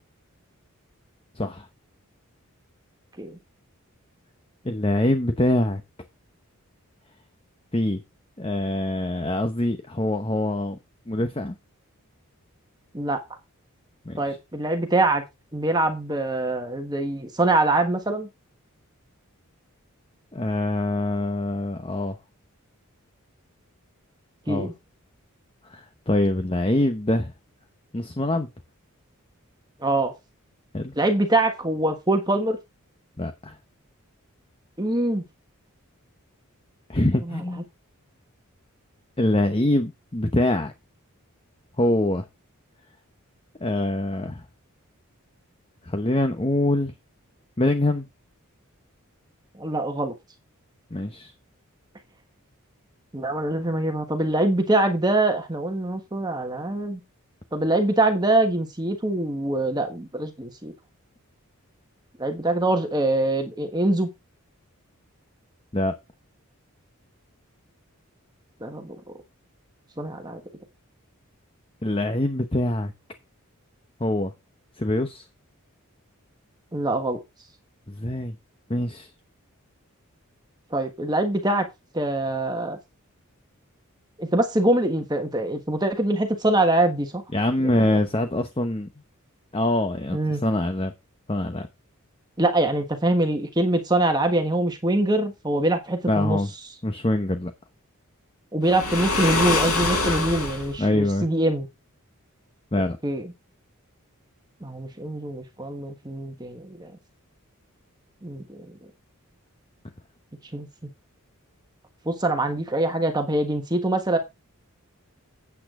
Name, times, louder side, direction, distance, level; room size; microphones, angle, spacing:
voice 1, 1.3-1.7 4.6-5.8 7.7-8.0 8.4-10.8 11.1-11.6 14.1-14.4 20.3-22.2 24.5-24.7 25.7-27.3 27.9-28.5 30.7-30.9 33.2-33.6 36.9-37.6 39.2-40.7 41.8-42.2 43.6-44.4 45.8-46.9 47.6-48.1 50.9-51.3 65.7-65.9 71.8-72.9 74.0-74.3 74.8-75.2 77.9-78.4 78.7-79.1 87.3-88.9 89.5-90.9 91.3-91.7 96.1-96.5 96.8-97.5 100.8-101.3 102.7-103.0, left 1 dB, 25° left, 0.9 m, -24 dB
voice 2, 14.2-15.2 15.5-18.3 24.5-24.7 29.8-30.1 31.0-32.6 34.8-35.2 37.3-37.4 49.6-50.1 53.1-57.0 57.5-60.7 62.2-64.1 68.6-69.0 70.0-70.4 76.7-77.2 80.7-81.7 81.9-82.8 84.2-87.2 87.6-88.0 90.1-90.4 92.4-96.4 98.5-101.7 103.0-103.3 104.6-106.9 108.2-108.6 110.5-110.7 112.0-114.2, right 2 dB, 20° right, 1.3 m, -24 dB
Waves surf, 98.6-100.7, left 3 dB, 80° left, 6.1 m, -24 dB
8.7 x 8.4 x 3.8 m
head